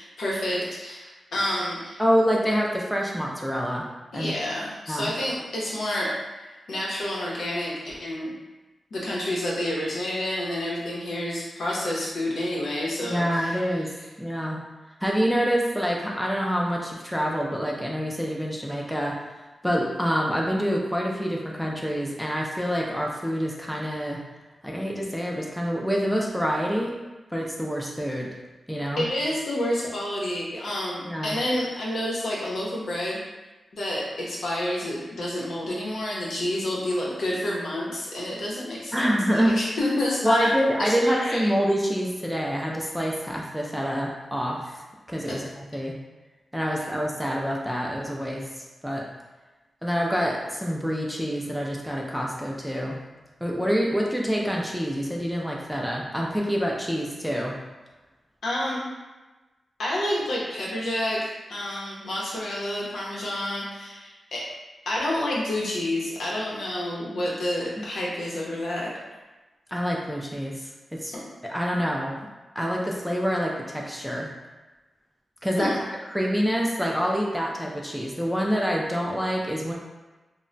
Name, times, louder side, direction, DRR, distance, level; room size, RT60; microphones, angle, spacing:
voice 1, 0.0-2.0 4.1-6.1 6.7-8.3 8.9-13.9 29.0-33.2 33.7-40.5 40.8-41.5 45.3-45.4 58.4-58.9 59.8-64.4 64.9-68.9 75.6-75.8, left 1 dB, 90° left, -5 dB, 0.7 m, -29 dB
voice 2, 2.0-3.9 4.1-4.4 4.9-5.1 13.0-13.9 14.2-14.6 15.0-19.1 19.6-24.2 24.6-26.9 27.3-28.3 28.7-29.0 31.0-31.4 38.9-39.6 40.2-44.7 45.1-46.0 46.5-48.4 48.8-49.0 49.8-53.0 53.4-57.6 67.8-67.9 69.7-70.5 70.9-71.1 71.5-72.3 72.6-74.3 75.4-79.7, equal, ahead, -2 dB, 0.3 m, -26 dB
2.1 x 2.1 x 3.8 m, 1.2 s
wide cardioid pair, 165°, 0 cm